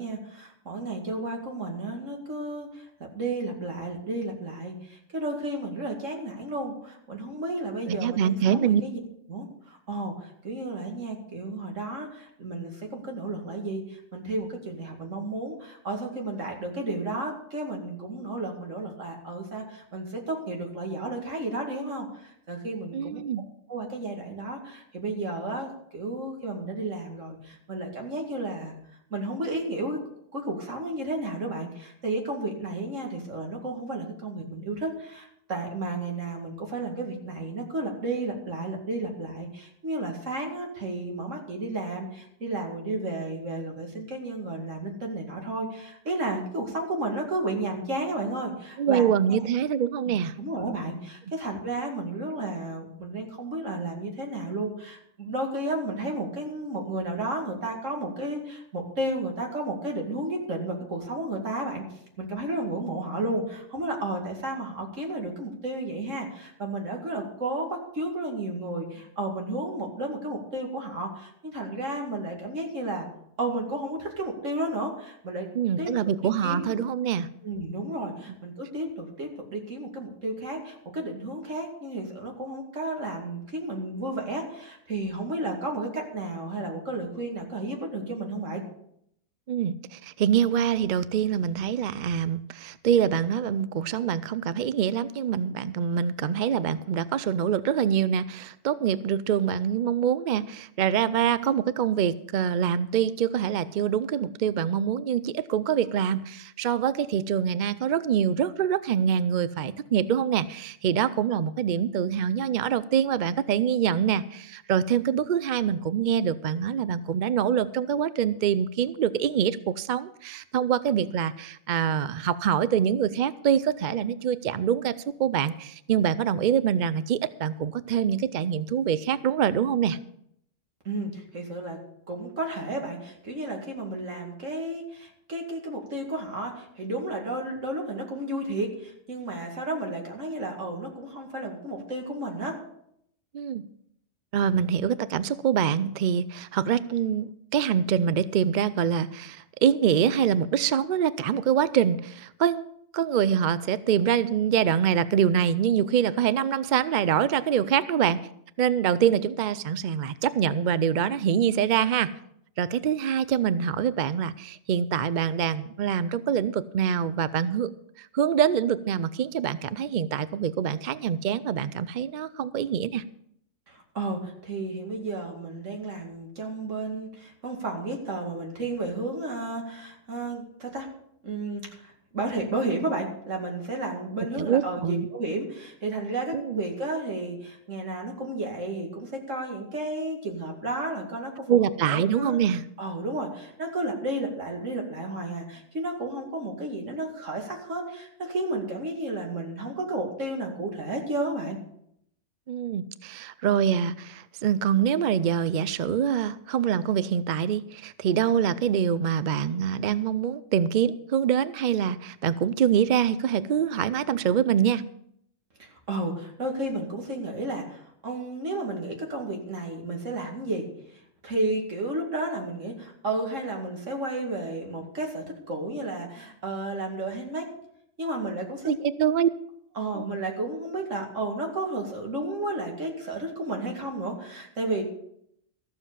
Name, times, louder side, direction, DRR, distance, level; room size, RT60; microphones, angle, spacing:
voice 1, 0.0-9.0 9.3-23.2 23.7-28.8 29.1-30.0 30.3-49.5 50.0-61.8 62.2-73.1 73.4-75.5 75.8-75.9 76.4-76.8 77.4-88.6 130.8-131.8 132.1-142.6 173.7-180.9 181.2-192.4 192.8-201.6 215.6-227.5 228.0-228.7 229.8-234.8, right 2 dB, 75° right, 1 dB, 2.7 m, -32 dB
voice 2, 7.9-8.8 22.9-23.5 48.8-50.3 75.6-77.3 89.5-130.0 143.3-143.7 144.3-152.7 152.9-158.2 158.6-162.1 162.6-167.7 168.0-173.0 184.4-185.1 186.3-186.6 191.5-192.6 202.5-214.9 228.7-229.3 230.0-230.1, right 9 dB, 55° right, 16 dB, 0.5 m, -25 dB
14.0 x 7.3 x 6.8 m, 0.72 s
omnidirectional pair, 1.3 m